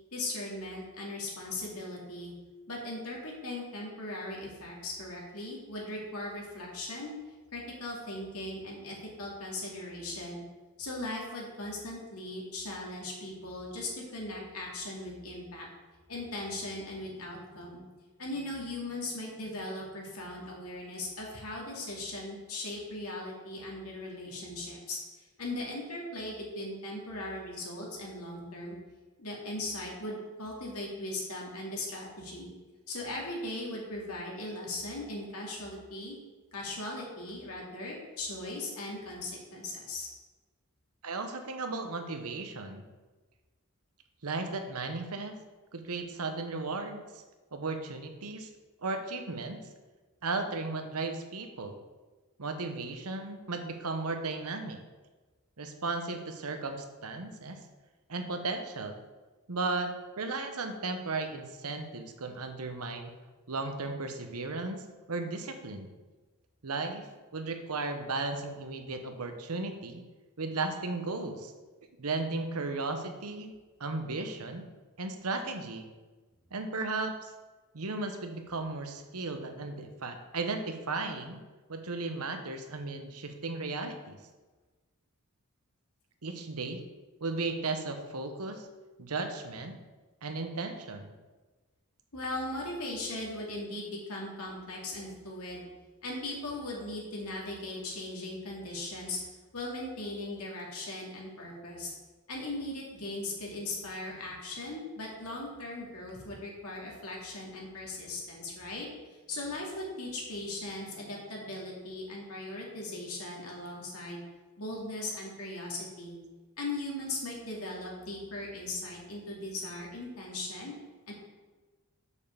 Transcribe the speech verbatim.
discernment, and responsibility. But interpreting temporary effects correctly would require reflection, critical thinking, and ethical consideration. So life would constantly challenge people just to connect action with impact, intention, and with outcome. And you know, humans might develop profound awareness of how decisions shape reality and their relationships. And the interplay between temporary results and long term, the insight would cultivate wisdom and the strategy. So every day would provide a lesson in casualty, casuality rather, choice and consequences. I also think about motivation. Life that manifests could create sudden rewards, opportunities, or achievements, altering what drives people. Motivation might become more dynamic, responsive to circumstances and potential, but reliance on temporary incentives can undermine long term perseverance or discipline. Life would require balancing immediate opportunity with lasting goals, blending curiosity, ambition, and strategy. And perhaps humans would become more skilled at identify- identifying what truly matters amid shifting realities. Each day will be a test of focus, judgment, and intention. Well, motivation would indeed become complex and fluid, and people would need to navigate changing conditions while maintaining direction and purpose. And immediate gains could inspire action, but long term growth would require reflection and persistence, right? So life would teach patience, adaptability, and prioritization alongside boldness and curiosity. And humans might develop deeper insight into desire, intention, and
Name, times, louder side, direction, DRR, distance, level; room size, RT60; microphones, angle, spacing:
voice 1, 0.1-2.3 2.7-7.1 7.5-10.4 10.8-15.7 16.1-17.8 18.2-28.7 29.2-32.5 32.9-36.2 36.5-40.1 92.1-95.7 96.0-99.2 99.5-101.9 102.3-114.2 114.6-116.2 116.6-120.7 121.1-121.2, left 2 dB, 75° left, -2 dB, 2.4 m, -38 dB
voice 2, 41.0-42.8 44.2-45.3 45.7-47.0 47.5-48.5 48.8-49.6 50.2-51.8 52.4-54.8 55.6-57.6 58.1-59.0 59.5-63.1 63.5-64.8 65.1-65.9 66.6-67.1 67.3-70.0 70.4-71.5 72.0-73.5 73.8-74.6 75.0-75.9 76.5-77.3 77.7-81.4 81.7-84.2 86.2-86.8 87.2-88.7 89.0-89.8 90.2-91.1, right 3 dB, 80° right, 6 dB, 1.0 m, -35 dB
6.4 x 5.6 x 6.8 m, 1.3 s
head